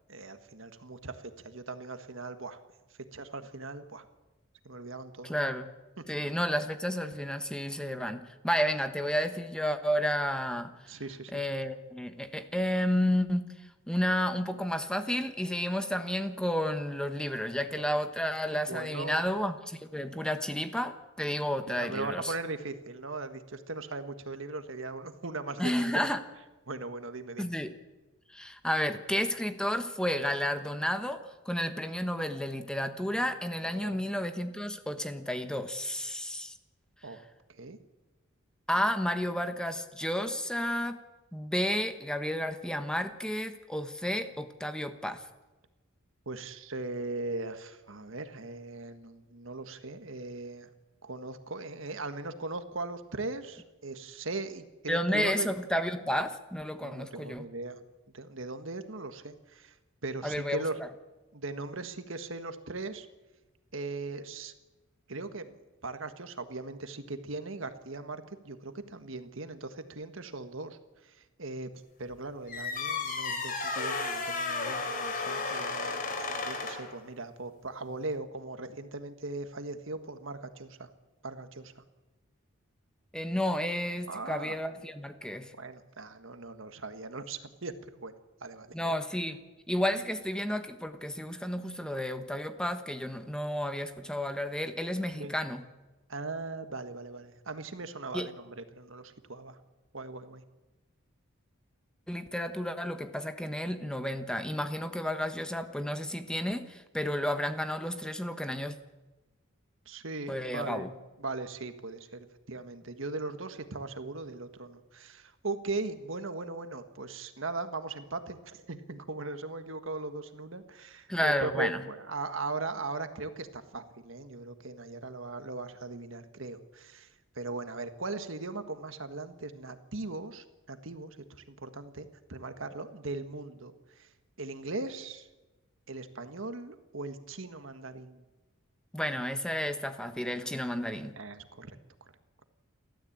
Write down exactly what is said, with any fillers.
Eh, al final son muchas fechas. Yo también al final, buah, fechas al final, buah, se me olvidaban todo. Claro. Sí, no, las fechas al final sí se van. Vale, venga, te voy a decir yo ahora Sí, sí, sí. eh, eh, eh, eh, em, una un poco más fácil y seguimos también con los libros, ya que la otra la has Bueno, adivinado, así de pura chiripa, te digo otra ya de me lo vas a poner libros. difícil, ¿no? Has dicho, este no sabe mucho de libros, le voy a dar una una más difícil. Bueno, bueno, dime, dime. Sí. A ver, ¿qué escritor fue galardonado con el Premio Nobel de Literatura en el año mil novecientos ochenta y dos? Ok. A. Mario Vargas Llosa. B. Gabriel García Márquez. O C. Octavio Paz. Pues, eh, a ver, eh, no, no lo sé. eh, conozco, eh, eh, al menos conozco a los tres. eh, sé, y ¿De creo, dónde creo es que Octavio Paz? No lo no conozco tengo ni yo. idea. De, de dónde es? No lo sé. Pero A ver, sí voy a que los, buscar. de nombres sí que sé los tres. eh, s- creo que Vargas Llosa obviamente sí que tiene y García Márquez yo creo que también tiene. Entonces estoy entre esos dos. Eh, pero claro, el año mil novecientos ochenta y dos no tengo ni idea, no lo sé. eh, yo qué sé, pues mira, pues, a voleo, como recientemente falleció, por Vargas Llosa. Vargas Llosa. Eh, no, es Gabriel Ah, García Márquez. bueno, ah, no, no, no lo sabía, no lo sabía, pero bueno, vale, vale. No, sí. Igual es que estoy viendo aquí, porque estoy buscando justo lo de Octavio Paz, que yo no, no había escuchado hablar de él. Él es Sí. mexicano. Ah, vale, vale, vale. A mí sí me sonaba de Y nombre, pero no lo situaba. Guay, guay, guay. literatura, lo que pasa que en él noventa. Imagino que Vargas Llosa, pues no sé si tiene, pero lo habrán ganado los tres o lo que en años Sí, fue vale, Gabo. vale, sí, puede ser, efectivamente. Yo de los dos sí estaba seguro, del otro no. Ok, bueno, bueno, bueno, pues nada, vamos a empate. Como nos hemos equivocado los dos en una, eh, pues, Claro, bueno, bueno. pues, a- ahora, ahora creo que está fácil, ¿eh? Yo creo que Nayara lo, va- lo vas a adivinar, creo. Pero bueno, a ver, ¿cuál es el idioma con más hablantes nativos, nativos, esto es importante remarcarlo, del mundo? ¿El inglés, el español o el chino mandarín? Bueno, ese está fácil, el chino mandarín. Es correcto, correcto.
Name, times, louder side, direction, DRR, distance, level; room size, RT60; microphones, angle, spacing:
voice 1, 0.1-2.6 3.1-4.0 4.6-5.3 6.0-6.3 10.9-11.3 18.6-19.2 21.8-25.9 26.7-27.5 33.7-34.0 37.0-37.2 37.6-37.8 46.2-50.7 51.0-55.5 56.8-57.8 58.1-59.7 60.0-60.7 61.3-63.1 63.7-64.5 65.1-65.6 65.8-70.8 71.4-71.7 72.0-80.9 81.2-81.8 84.1-84.6 85.5-88.1 88.4-88.9 95.2-95.3 96.1-99.6 99.9-100.4 109.8-110.9 111.2-127.1 127.3-134.1 134.4-135.3 135.9-138.2 141.2-141.8, right 3 dB, 70° right, 9 dB, 1.6 m, -39 dB
voice 2, 5.2-5.7 6.1-10.7 11.3-13.5 13.9-22.3 25.6-26.2 27.4-27.7 28.3-31.2 31.4-36.5 38.7-41.0 41.3-45.2 54.9-57.4 60.2-60.9 83.1-85.5 88.7-89.4 89.7-95.6 98.1-98.3 102.1-108.8 110.3-110.9 121.1-121.8 138.9-141.2, equal, 5° left, 8 dB, 1.2 m, -31 dB
sound 1, 72.5-76.9, left 4 dB, 40° left, 3.6 m, -33 dB
29.0 x 13.5 x 8.7 m, 1.1 s
head